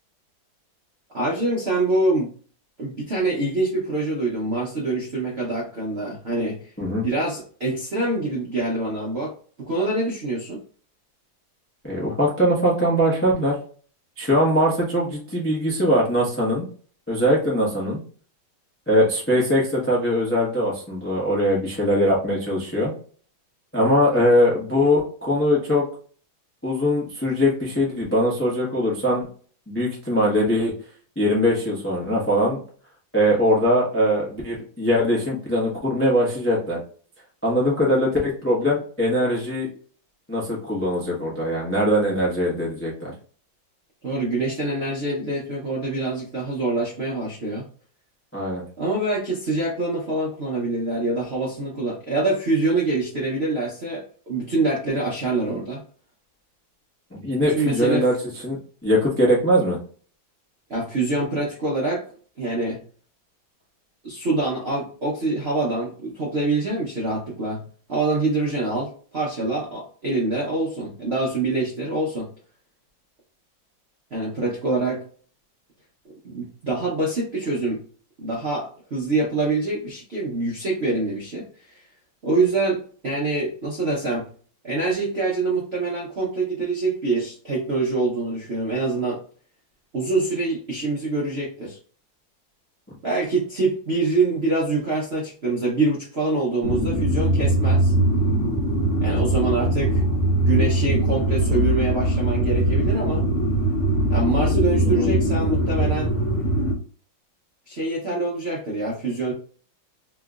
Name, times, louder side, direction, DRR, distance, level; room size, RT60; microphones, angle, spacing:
voice 1, 1.1-2.3 2.8-6.6 7.0-9.3 9.6-10.6 44.0-47.6 48.8-55.8 57.5-58.1 60.7-62.0 62.4-62.8 64.0-67.6 67.9-72.3 74.1-75.0 76.2-77.8 78.2-81.8 82.2-84.3 84.6-89.2 89.9-91.8 93.0-97.9 99.0-100.1 100.4-103.3 104.1-106.1 107.7-109.3, right 2 dB, 65° right, -4 dB, 0.6 m, -25 dB
voice 2, 11.8-13.6 14.2-16.7 17.1-18.0 18.9-22.9 23.7-25.8 26.6-29.3 29.7-30.7 31.2-32.6 33.1-36.8 37.4-39.7 40.3-43.1 48.3-48.6 57.1-58.2 58.4-59.8 104.8-105.1, equal, 20° left, -5 dB, 0.3 m, -21 dB
sound 1, 96.6-106.7, right 1 dB, 55° left, 0.8 m, -21 dB
3.1 x 2.9 x 2.3 m, 0.44 s
omnidirectional pair, 2.2 m